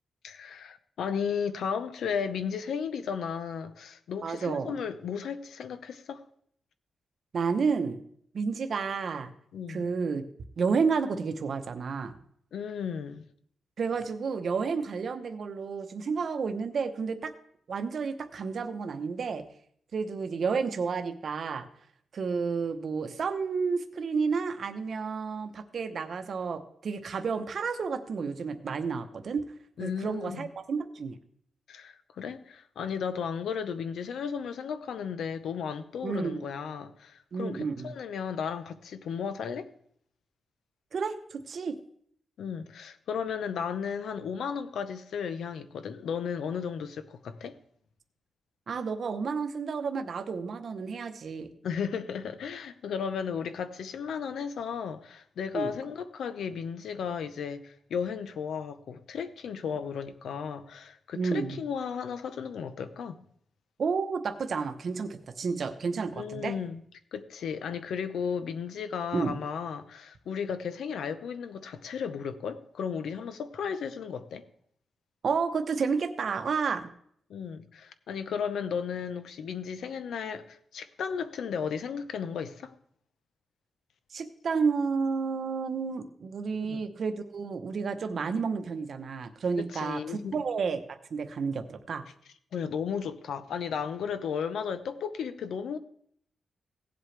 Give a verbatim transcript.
아니, 다음 주에 민지 생일이잖아. 너 혹시 맞아. 생일 선물 뭐 살지 생각했어? 나는 민지가 응. 그 여행 가는 거 되게 좋아하잖아. 음, 그래가지고 여행 관련된 걸로 좀 생각하고 있는데, 근데 딱 완전히 딱 감 잡은 건 아닌데, 그래도 이제 여행 좋아하니까 그 뭐 선스크린이나 아니면 밖에 나가서 되게 가벼운 파라솔 같은 거 요즘에 많이 나왔거든. 그래서 그런 거 음, 살까 생각 중이야. 그래? 아니, 나도 안 그래도 민지 생일 선물 생각하는데 너무 안 떠오르는 음, 거야. 음, 그럼 음, 음. 괜찮으면 나랑 같이 돈 모아 살래? 그래, 좋지. 음, 그러면은 나는 한 오만 원까지 쓸 의향이 있거든? 너는 어느 정도 쓸 것 같아? 아, 너가 오만 원 쓴다 그러면 나도 오만 원은 해야지. 그러면은 우리 같이 십만 원 해서 내가 응, 생각하기에 민지가 이제 여행 좋아하고 트레킹 좋아하고 그러니까 그 응. 트레킹화 하나 사주는 건 어떨까? 오, 나쁘지 않아. 괜찮겠다. 진짜 괜찮을 것 같은데? 음, 그치. 아니, 그리고 민지가 응. 아마 우리가 걔 생일 알고 있는 것 자체를 모를걸? 그럼 우리 한번 서프라이즈 해주는 거 어때? 어, 그것도 재밌겠다. 와. 음, 아니, 그러면 너는 혹시 민지 생일날 식당 같은데 어디 생각해 놓은 거 있어? 식당은 음, 우리 그래도 우리가 좀 많이 먹는 편이잖아. 그러니까 그치. 뷔페 같은 데 가는 게 어떨까? 어, 야, 너무 좋다. 아니, 나 안 그래도 얼마 전에 떡볶이 뷔페 너무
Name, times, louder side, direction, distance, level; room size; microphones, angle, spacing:
voice 1, 0.2-6.2 9.5-9.8 12.5-13.2 29.8-30.5 31.7-39.7 42.4-47.6 51.6-63.2 66.1-66.8 67.1-74.4 77.3-82.7 86.5-86.8 89.6-90.4 92.5-95.8, left 7 dB, 75° left, 0.8 m, -34 dB
voice 2, 4.2-4.8 7.3-8.0 8.3-9.3 9.7-10.2 10.6-12.2 13.8-17.3 17.7-19.4 19.9-21.7 22.1-29.4 29.8-31.2 36.0-36.4 37.3-37.9 40.9-41.7 48.7-51.5 55.5-55.7 61.1-61.6 63.8-66.6 69.1-69.4 75.2-76.9 84.1-92.0, right 5 dB, 45° right, 0.9 m, -31 dB
17.0 x 7.8 x 3.3 m
wide cardioid pair, 170°, 0 cm